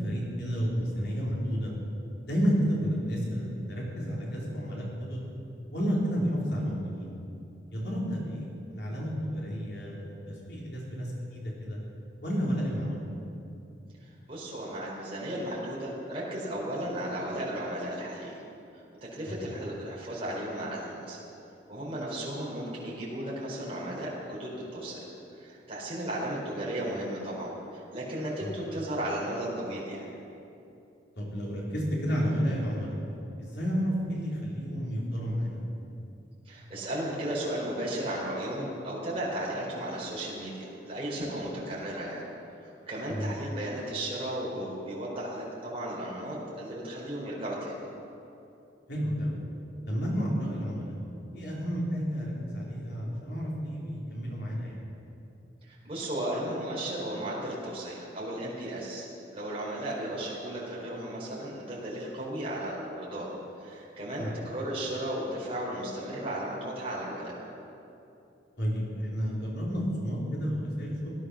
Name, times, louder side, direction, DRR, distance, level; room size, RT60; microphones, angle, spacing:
voice 1, 0.0-1.7 2.2-5.2 5.7-7.1 7.7-11.8 12.2-13.0 19.3-19.4 28.4-28.5 31.2-33.0 33.4-35.6 43.1-43.3 48.9-49.4 49.8-51.0 51.3-54.8 64.2-64.3 68.6-71.1, equal, 65° left, -4 dB, 4.1 m, -31 dB
voice 2, 14.3-18.4 18.7-18.8 19.1-21.2 21.7-25.0 25.3-30.1 36.4-42.3 42.6-47.8 55.6-59.1 59.3-67.4, right 1 dB, 30° right, -6 dB, 4.3 m, -35 dB
17.0 x 11.5 x 6.4 m, 2.7 s
head